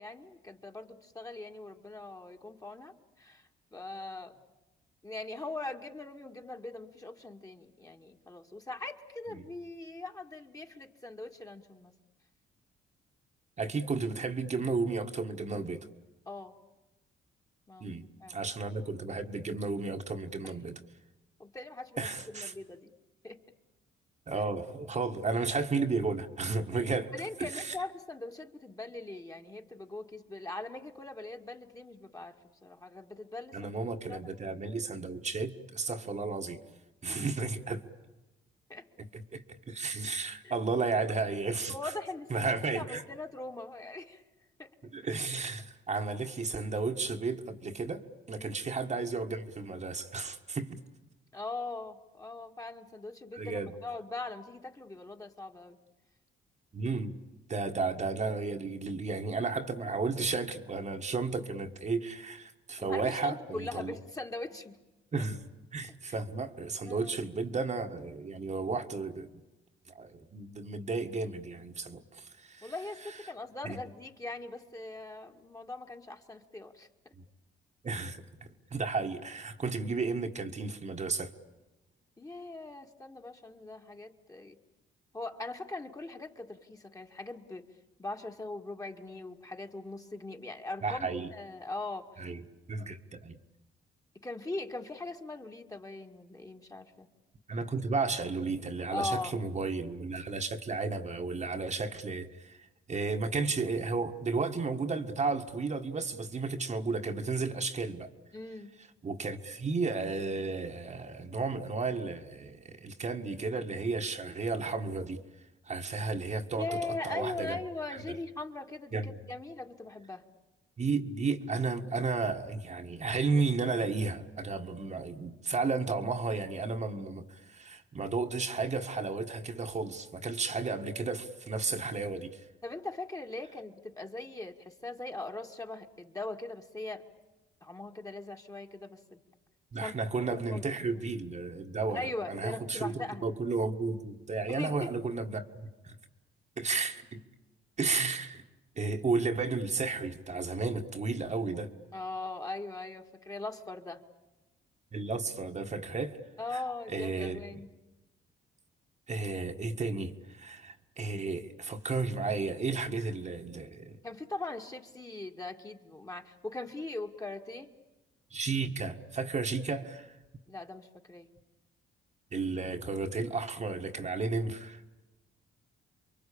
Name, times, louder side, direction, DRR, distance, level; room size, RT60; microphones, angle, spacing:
voice 1, 0.0-4.3 5.0-11.9 16.3-16.6 17.7-17.9 18.2-18.4 20.4-20.5 21.4-22.9 23.2-23.4 24.3-24.4 26.7-33.7 34.1-34.4 36.0-36.1 37.1-37.3 38.7-38.9 40.4-40.5 41.7-44.2 44.6-44.7 48.3-48.5 51.3-55.8 62.8-64.8 65.2-65.3 65.9-66.1 66.9-67.2 72.6-77.1 82.2-84.6 85.1-87.7 88.0-92.2 94.2-97.1 98.9-99.4 108.3-108.8 116.5-120.3 132.6-137.1 137.6-139.2 139.8-139.9 140.3-141.1 141.9-143.3 144.5-144.9 151.9-154.0 156.4-157.7 164.0-167.7 170.5-171.3, left 2 dB, 15° left, 3 dB, 2.1 m, -41 dB
voice 2, 13.6-15.9 17.8-20.8 22.0-22.5 24.3-27.1 27.4-27.7 33.5-36.6 37.0-37.8 39.1-41.9 42.3-43.0 44.8-50.8 53.3-53.7 56.7-57.1 57.5-63.9 65.1-65.4 65.7-69.3 69.9-72.7 73.6-73.8 77.8-81.3 90.8-91.3 92.2-92.4 92.7-93.4 97.5-102.6 102.9-108.1 109.0-115.2 115.7-117.6 118.1-118.2 118.9-119.1 120.8-132.5 139.7-142.9 143.2-145.4 145.8-146.0 146.6-147.2 147.8-148.4 148.8-151.7 154.9-156.2 156.5-156.6 156.9-157.4 159.1-164.0 168.3-170.2 172.3-174.8, right 4 dB, 35° right, 4 dB, 1.8 m, -33 dB
28.5 x 23.5 x 8.7 m, 1.1 s
cardioid pair, 90°, 20 cm